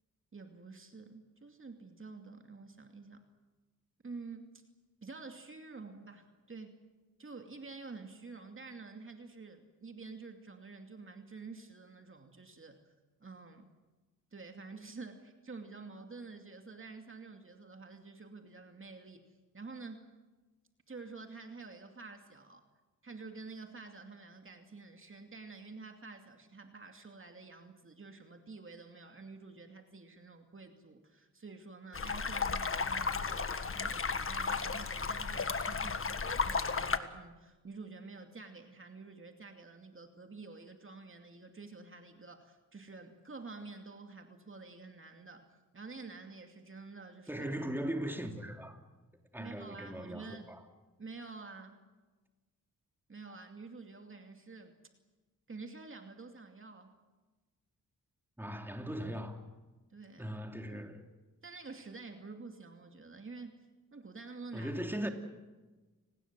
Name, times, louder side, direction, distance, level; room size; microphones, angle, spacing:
voice 1, 0.3-3.2 4.0-4.6 5.0-6.8 7.2-12.8 13.2-13.7 14.3-19.3 19.5-20.1 20.9-22.6 23.0-47.5 49.4-50.5 51.0-51.8 53.1-54.8 55.5-57.0 59.9-60.3 60.7-60.8 61.4-63.6 63.9-64.7, right 4 dB, 40° right, 2.6 m, -49 dB
sound 1, 31.9-37.0, left 5 dB, 40° left, 1.6 m, -34 dB
voice 2, 47.3-48.8 49.3-50.6 58.4-59.4 60.2-61.0 64.5-65.1, right 1 dB, 5° right, 3.0 m, -39 dB
29.5 x 19.5 x 7.6 m
cardioid pair, 70°, 34 cm